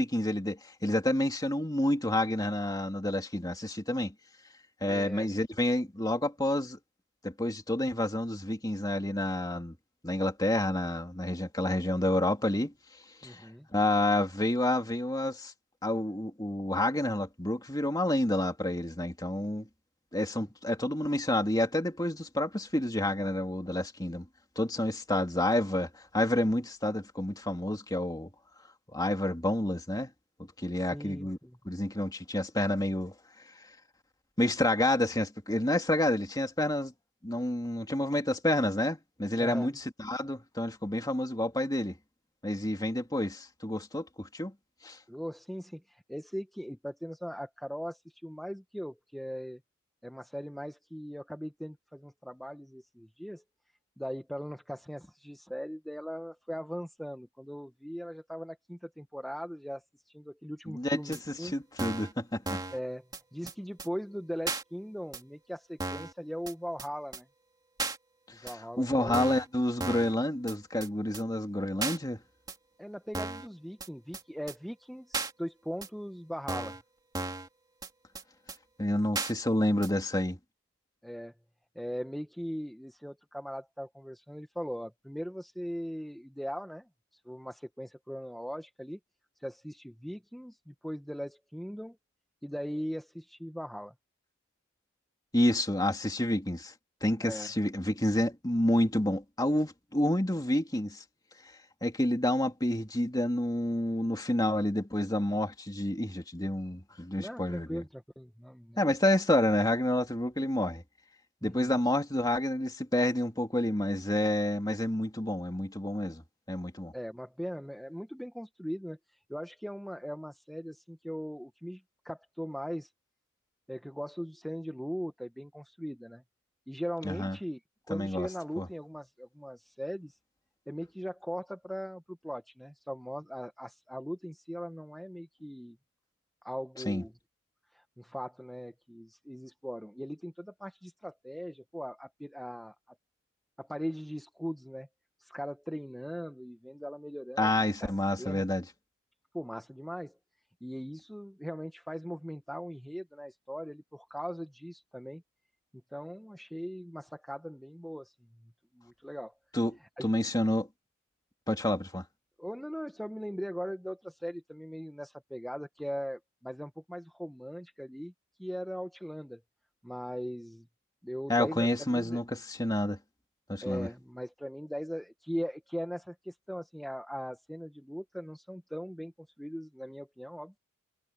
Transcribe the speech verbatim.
Vikings, ele, eles até mencionam muito Ragnar na, no The Last Kingdom, assisti também. É, é. Mas ele vem logo após, depois de toda a invasão dos Vikings, né, ali na, na Inglaterra, na, na região, aquela região da Europa ali, uhum. uh, veio, a, veio as, a, o, o Ragnar Lothbrok virou uma lenda lá pra eles, né? Então é, são, é todo mundo mencionado, e até depois dos próprios filhos de Ragnar, o The Last Kingdom, todos são citados. Ivar, Ivar é muito citado, ele ficou muito famoso, que é o Ivar Boneless, né? Que ele é sim, aquele gurizinho que não tinha, tinha as pernas meio meio estragadas, assim, as, ele não é estragado, ele tinha as pernas, não, não tinha movimento das pernas, né? Mas ele era é. muito citado, então ele ficou bem famoso igual o pai dele. Mas e vem depois. Tu gostou? Tu curtiu? Oh, sim, sim. Esse aí que, pra ter noção, a Carol assistiu mais do que eu, porque é, é uma série mais que eu acabei tendo que fazer uns trabalhos esses dias. Daí, para ela não ficar sem assistir série, daí ela foi avançando. Quando eu vi, ela já estava na quinta temporada, já assistindo aquele último já filme. Já tinha assistido tudo. É, diz que depois do The Last Kingdom, meio que a sequência ali é o Valhalla, né? O Valhalla, o Valhalla é dos Groenlândia, dos gurizão das Groenlândia? É na pegada dos Vikings. Viking, é Vikings, dois pontos, Valhalla. Eu não sei se eu lembro dessa aí. É... É meio que esse outro camarada que estava conversando, ele falou, ó, primeiro você, ideal, né, se for uma sequência cronológica ali, você assiste Vikings, depois The Last Kingdom, e daí assiste Valhalla. Isso, assiste Vikings. Tem que é. assistir, Vikings é muito bom. O, o ruim do Vikings é que ele dá uma perdida no, no final ali, depois da morte de... Ih, já te dei um, te dei um não, spoiler. Tranquilo, tranquilo. Não, não. É, mas tá na história, né, Ragnar Lothbrok, ele morre. Depois da morte do Ragnar, eles se perdem um pouco ali, mas é, mas é muito bom, é muito bom mesmo. É muito bom. É uma pena, é muito bem construído, né? Eu acho que é uma, é uma série assim que eu, o que me captou mais é que eu gosto de cena de luta e bem construída, né? E geralmente, uhum. quando chega gosto, na luta pô. em algumas, algumas séries, é meio que já corta para o plot, né? Só mostra, a, a, a luta em si, ela não é meio que algo... Sim. um fato, né, que eles exploram. E ali tem toda a parte de estratégia, pô, a, a, a, a parede de escudos, né, os caras treinando e vendo ela melhorando. Ah, isso é massa, é verdade. Pô, massa demais. E isso realmente faz movimentar o enredo, né, a história ali por causa disso também. Então, achei uma sacada bem boa, assim, muito, muito legal. Tu, tu gente... mencionou... Pode falar, pode falar. Oh, não, não, eu só me lembrei agora da outra série também meio nessa pegada, que é, mas é um pouco mais romântica ali, que era Outlander, mas eu... É, eu conheço, mas dizer, nunca assisti nada. É, mas pra mim, dez, que, é, que é nessa questão, assim, as cenas de luta não são tão bem construídas, na minha opinião, óbvio,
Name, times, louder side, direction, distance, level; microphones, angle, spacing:
voice 1, 0.0-4.1 4.8-6.8 7.2-9.7 10.0-12.7 13.2-13.5 13.7-15.5 15.8-19.7 20.1-24.3 24.6-28.3 28.9-30.1 30.6-31.4 31.6-33.1 34.4-36.9 37.2-42.0 42.4-44.5 44.8-45.0 60.7-62.6 68.4-68.5 68.8-72.2 78.8-80.4 95.3-96.7 97.0-101.0 101.8-107.8 108.8-110.8 111.4-116.2 116.5-116.9 127.0-127.4 127.9-128.3 128.6-128.7 136.9-137.0 147.4-148.6 159.5-160.7 161.5-162.0 171.3-173.0 173.5-173.9, left 1 dB, 20° left, 2.7 m, -29 dB
voice 2, 4.9-5.3 13.2-13.7 30.8-31.6 39.4-39.7 45.1-49.6 50.0-53.4 54.0-61.5 62.7-63.1 63.3-67.3 68.4-69.4 72.8-76.8 81.0-81.3 81.7-89.0 89.4-92.0 92.4-93.9 97.2-97.5 107.2-108.9 111.4-111.7 116.9-122.9 123.7-126.2 126.7-127.6 127.9-130.2 130.7-135.8 136.4-137.1 137.7-143.0 143.6-144.9 145.2-147.9 148.2-148.4 149.3-150.2 150.6-155.2 155.9-158.1 158.4-159.3 159.8-160.1 162.4-168.1 168.4-169.4 169.8-170.7 171.0-172.2 173.6-179.1 179.4-180.6, equal, ahead, 1.2 m, -40 dB
sound 1, 61.1-61.2 61.8-62.1 62.5-62.8 63.1-63.2 63.5-63.6 63.8-63.9 64.5-64.6 65.1-65.2 65.8-66.1 66.5-66.6 66.8-66.9 67.1-67.2 67.8-68.0 68.5-68.6 69.1-69.5 69.8-70.1 70.5-70.6 70.8-70.9 71.1-71.2 71.8-72.0 72.5-72.6 73.1-73.5 73.8-73.9 74.1-74.2 74.5-74.6 75.1-75.3 75.8-75.9 76.5-76.8 77.1-77.5 77.8-77.9 78.1-78.2 78.5-78.6 79.1-79.3 79.8-79.9, right 3 dB, 20° right, 2.7 m, -35 dB
head